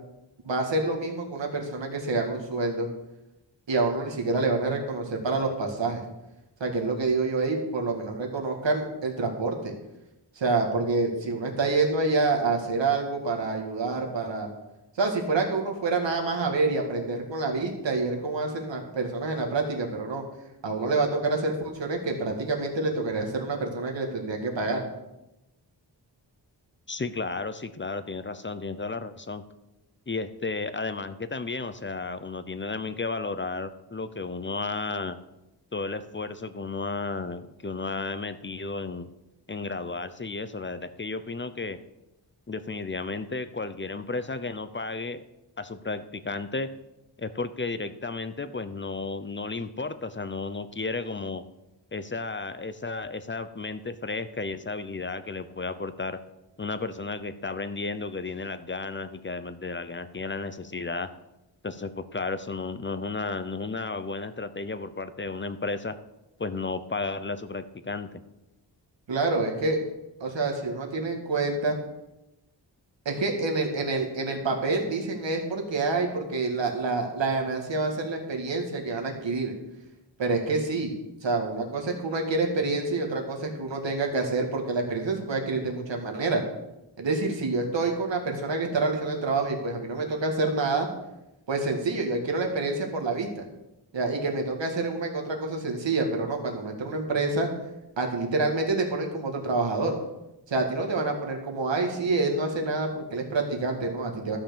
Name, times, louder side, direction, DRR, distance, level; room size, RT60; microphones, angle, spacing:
voice 1, 0.4-2.9 3.7-6.0 6.6-9.7 10.4-14.5 15.0-20.2 20.6-24.8 69.1-69.8 70.2-71.8 73.1-79.5 80.2-80.9 81.2-86.4 87.0-90.9 91.5-93.4 93.9-97.5 98.0-100.0 100.5-104.4, right 3 dB, 85° right, 2 dB, 2.0 m, -27 dB
voice 2, 26.9-29.4 30.1-35.2 35.7-39.1 39.5-41.8 42.5-45.2 45.6-46.7 47.2-51.4 51.9-56.2 56.6-61.1 61.6-66.0 66.4-68.2, left 3 dB, 25° left, 12 dB, 0.6 m, -33 dB
13.0 x 5.8 x 6.9 m, 0.95 s
wide cardioid pair, 90°, 43 cm